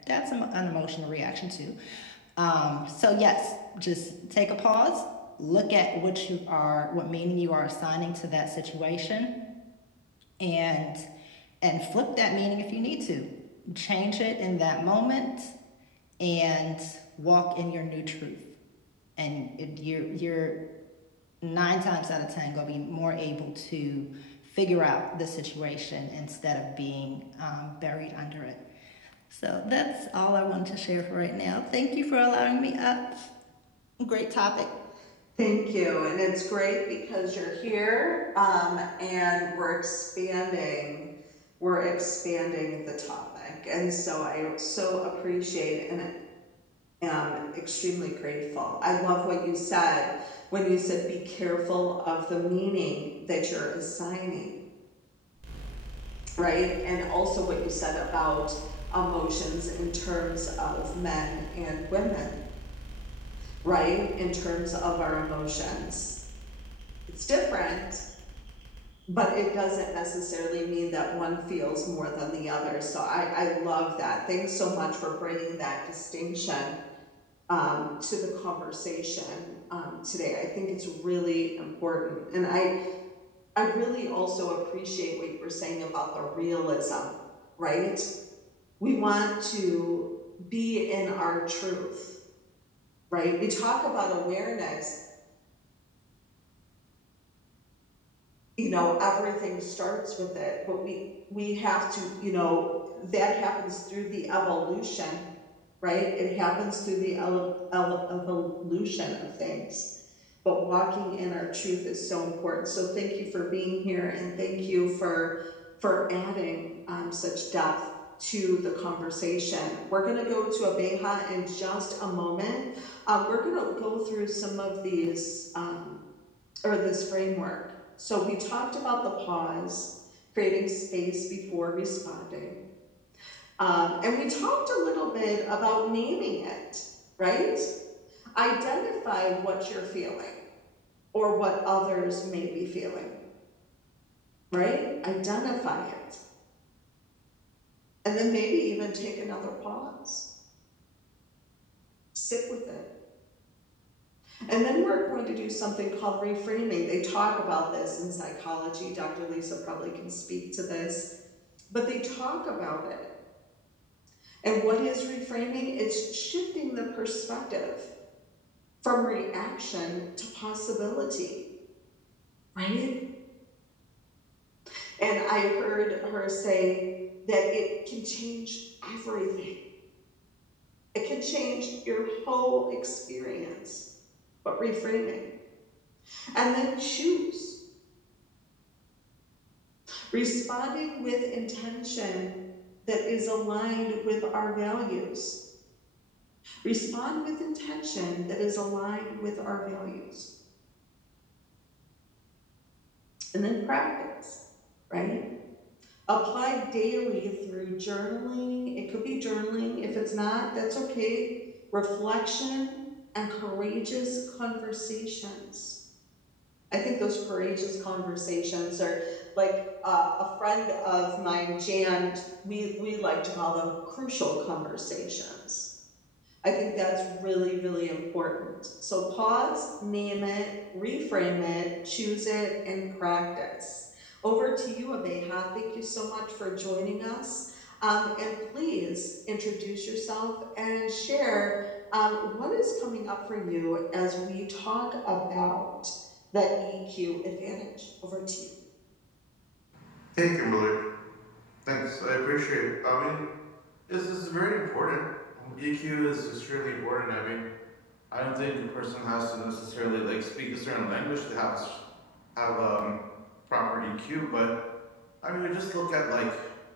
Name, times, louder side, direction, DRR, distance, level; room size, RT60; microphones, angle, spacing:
voice 1, 0.1-5.0 5.4-9.3 10.4-13.3 13.7-15.5 16.2-18.4 19.2-20.6 21.4-24.1 24.5-28.6 29.4-33.3 34.0-34.7, left 3 dB, 85° left, 8 dB, 0.8 m, -28 dB
voice 2, 35.4-41.1 41.6-46.1 47.0-54.6 56.4-58.4 58.9-62.4 63.4-66.2 67.2-68.0 69.1-76.7 77.5-82.9 83.6-87.1 87.6-88.1 88.8-90.0 90.5-92.1 93.1-94.9 98.6-101.0 101.3-105.3 105.8-109.8 110.4-115.3 115.8-117.7 118.2-126.0 126.6-127.6 128.0-129.9 130.3-132.6 133.2-136.8 137.2-137.7 138.3-140.4 141.1-143.2 144.5-145.9 148.0-150.2 152.1-152.8 154.3-161.0 161.7-163.1 164.2-167.9 168.8-171.4 172.6-172.9 174.7-176.8 177.2-179.5 181.0-183.8 184.4-185.3 186.1-187.5 189.9-192.4 192.8-195.3 196.4-200.2 203.3-204.1 204.9-205.3 206.1-211.2 211.7-212.7 213.1-215.7 216.7-219.5 219.8-225.7 226.4-228.5 228.8-245.7 246.3-248.5, equal, 5° left, -6 dB, 2.0 m, -30 dB
sound 1, 55.4-72.4, equal, 50° right, 2.0 m, -42 dB
voice 3, 249.7-250.9 251.7-253.2 253.9-255.1 255.4-257.5 258.1-261.8 262.4-263.0 263.5-264.5 265.2-266.6, right 1 dB, 45° left, -1 dB, 1.7 m, -30 dB
9.1 x 3.7 x 7.0 m, 1.2 s
head